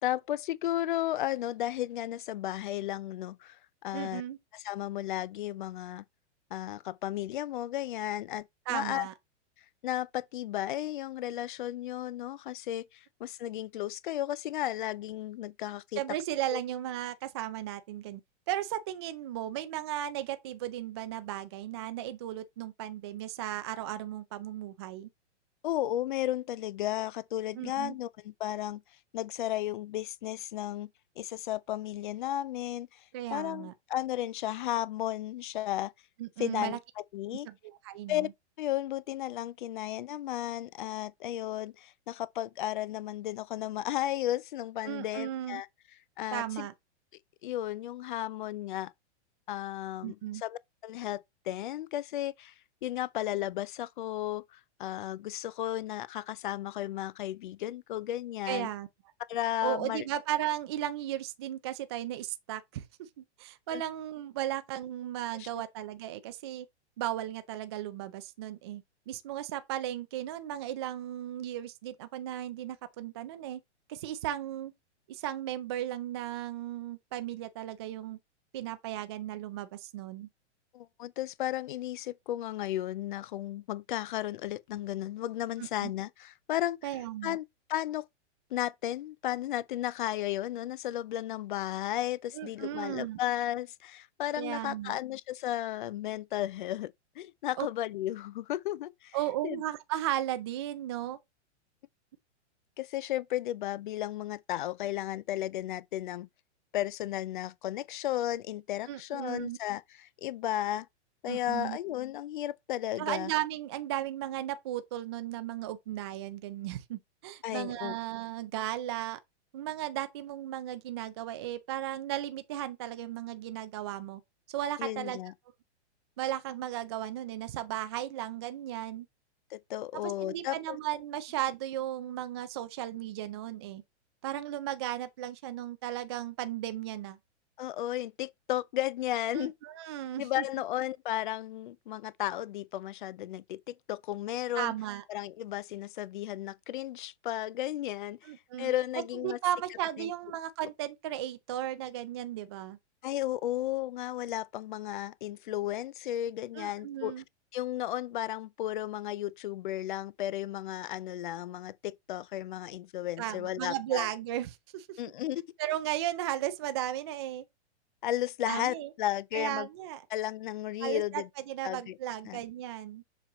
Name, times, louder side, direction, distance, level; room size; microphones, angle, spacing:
voice 1, 0.0-4.2 4.5-6.0 6.5-9.1 9.8-16.0 16.5-16.6 25.6-28.8 29.1-30.9 31.2-33.0 33.3-35.9 36.4-36.8 37.1-37.5 38.1-38.3 38.6-45.7 46.2-46.7 47.4-48.9 49.5-52.5 52.8-58.7 59.3-60.0 63.7-63.8 65.3-65.5 80.7-86.8 87.2-88.1 88.5-99.2 99.4-99.6 102.8-106.3 106.7-110.9 111.2-113.3 117.4-118.0 124.8-125.3 129.5-130.8 137.6-139.5 140.2-144.7 145.1-148.3 148.6-149.4 150.0-150.1 153.0-157.1 157.5-164.1 165.0-165.4 168.0-169.7 170.1-171.3 171.6-172.0 172.2-172.4, left 13 dB, 45° left, 0.5 m, -34 dB
voice 2, 3.9-4.4 8.7-9.1 16.0-18.2 18.5-25.1 27.5-28.0 33.1-33.7 36.2-36.8 37.4-37.6 37.8-38.3 44.8-45.6 46.3-46.7 50.0-50.4 58.5-58.9 59.6-66.7 67.0-73.6 73.9-74.7 75.1-78.2 78.5-80.3 85.6-85.9 86.8-87.4 92.3-93.2 94.4-95.0 97.6-97.7 99.1-101.2 108.9-109.6 111.3-111.8 113.0-119.2 119.5-124.2 124.5-125.2 126.2-129.1 130.0-133.8 134.2-137.2 139.3-140.4 144.6-145.0 148.2-148.7 149.2-152.8 156.6-157.2 163.2-165.0 165.6-167.4 168.4-168.9 169.3-170.0 170.8-173.0, right 13 dB, 25° right, 0.4 m, -35 dB
7.3 x 5.4 x 3.0 m
hypercardioid pair, 160°, 35 cm